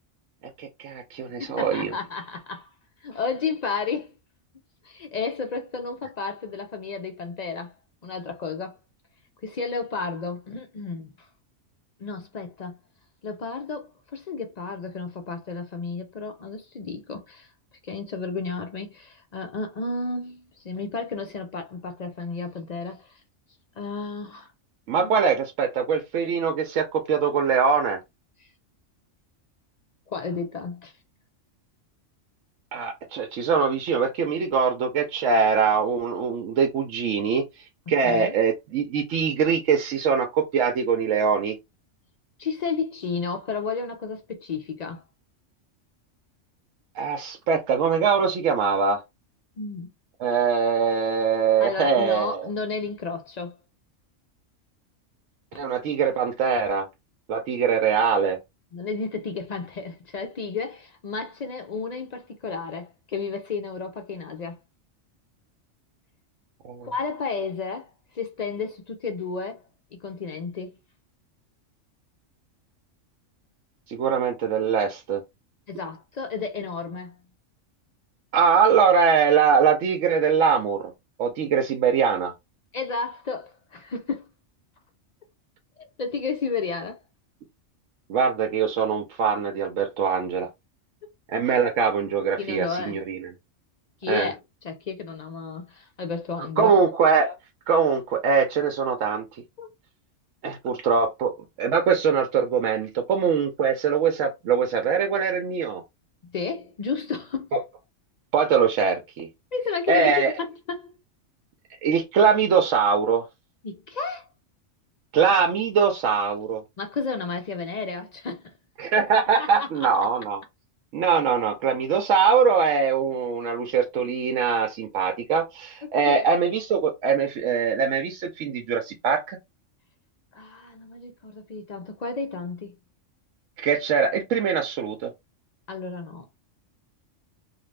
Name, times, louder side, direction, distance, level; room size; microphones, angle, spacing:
voice 1, 0.6-1.9 24.9-28.0 32.7-37.4 37.9-41.6 47.0-49.0 50.2-52.4 55.5-56.9 57.3-58.4 66.6-66.9 73.9-75.2 78.3-80.9 81.2-82.3 88.1-90.5 91.3-93.2 94.1-94.3 96.6-97.3 97.7-99.3 100.4-105.8 107.5-107.6 108.3-109.3 109.9-110.3 111.8-113.3 115.1-116.6 118.8-120.4 120.9-129.4 133.6-135.1, right 6 dB, 75° right, 0.9 m, -22 dB
voice 2, 1.6-2.7 3.0-4.1 4.8-7.7 8.0-8.8 9.4-11.1 12.0-12.8 13.2-17.5 17.8-23.1 23.8-24.5 25.0-25.1 30.1-30.9 38.0-38.3 42.4-45.0 49.6-49.9 51.6-53.6 58.7-64.6 66.8-67.9 68.1-69.6 70.0-70.7 75.7-77.1 82.7-84.3 85.8-87.0 92.4-93.0 94.0-94.4 94.6-96.8 99.6-99.7 106.3-107.5 109.5-110.9 113.6-114.3 116.8-118.5 119.0-119.1 119.4-119.7 125.8-126.3 130.3-132.8 135.7-136.3, left 4 dB, 65° left, 0.4 m, -32 dB
2.5 x 2.3 x 3.2 m
omnidirectional pair, 1.3 m